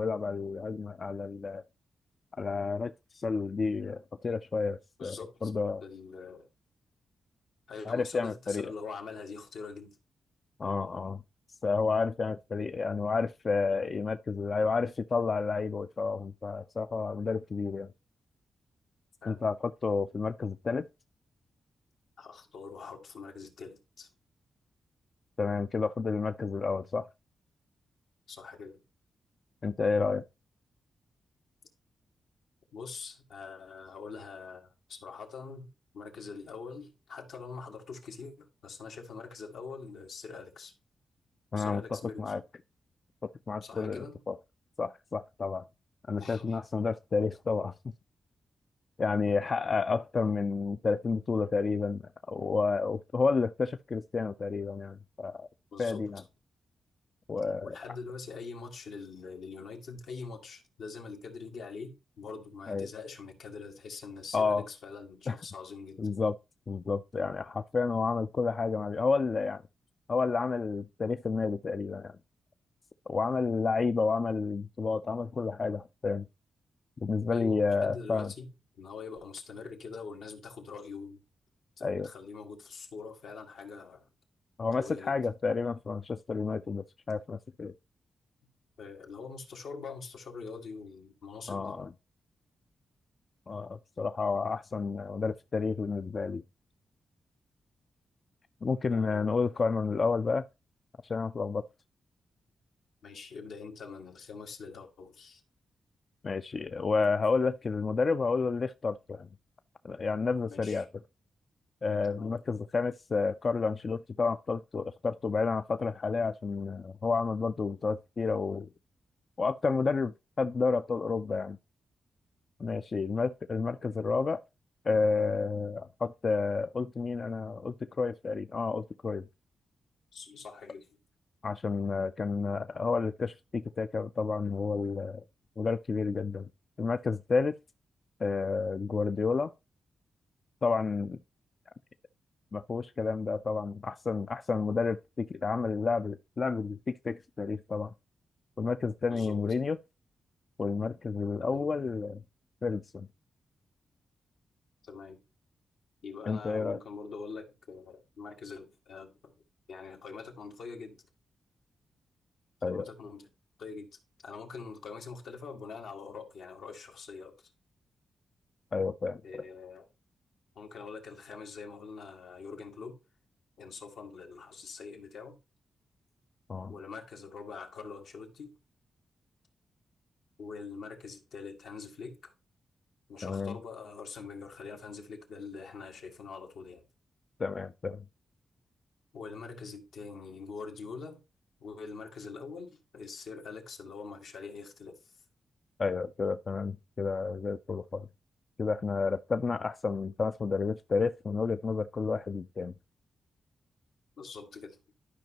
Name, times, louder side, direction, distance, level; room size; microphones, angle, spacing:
voice 1, 0.0-1.6 2.4-5.8 7.9-8.7 10.6-11.2 11.6-17.9 19.3-20.9 25.4-27.1 29.6-30.2 41.5-42.4 43.2-44.4 44.8-45.6 46.1-47.7 49.0-55.5 55.8-56.2 57.3-57.8 62.7-62.9 64.3-64.6 65.3-65.4 66.0-66.3 66.7-69.6 70.1-72.1 73.1-76.3 77.0-78.3 81.8-82.1 84.6-87.7 91.5-91.9 93.5-96.4 98.6-100.5 101.1-101.6 106.2-109.3 109.8-110.9 111.8-118.7 119.4-121.6 122.6-124.4 124.8-129.2 131.4-135.2 135.6-136.5 136.8-137.5 138.2-139.5 140.6-141.2 142.5-147.9 148.6-149.8 150.6-152.2 152.6-153.1 156.3-156.8 162.6-162.8 168.7-169.4 176.5-176.7 183.2-183.6 187.4-188.0 195.8-198.1 198.6-202.7, left 4 dB, 45° left, 0.3 m, -30 dB
voice 2, 5.0-5.5 5.8-6.5 7.7-10.0 19.2-19.4 22.2-24.1 28.3-28.8 32.7-40.7 41.6-42.4 43.6-44.2 46.2-46.6 55.7-56.2 57.6-66.1 77.3-78.5 78.7-81.2 81.8-84.1 84.7-85.2 88.8-91.8 98.9-99.3 103.0-105.4 110.5-110.8 112.0-112.4 130.1-130.9 149.1-149.5 151.4-151.7 154.8-155.2 156.0-159.3 159.7-161.0 162.7-163.3 163.6-167.5 169.2-169.9 170.5-173.0 173.6-175.4 176.7-178.6 180.4-182.3 183.1-186.8 189.1-191.2 191.6-195.1 204.2-204.8, left 5 dB, 85° left, 1.7 m, -44 dB
12.0 x 5.2 x 2.8 m
cardioid pair, 100°, 0 cm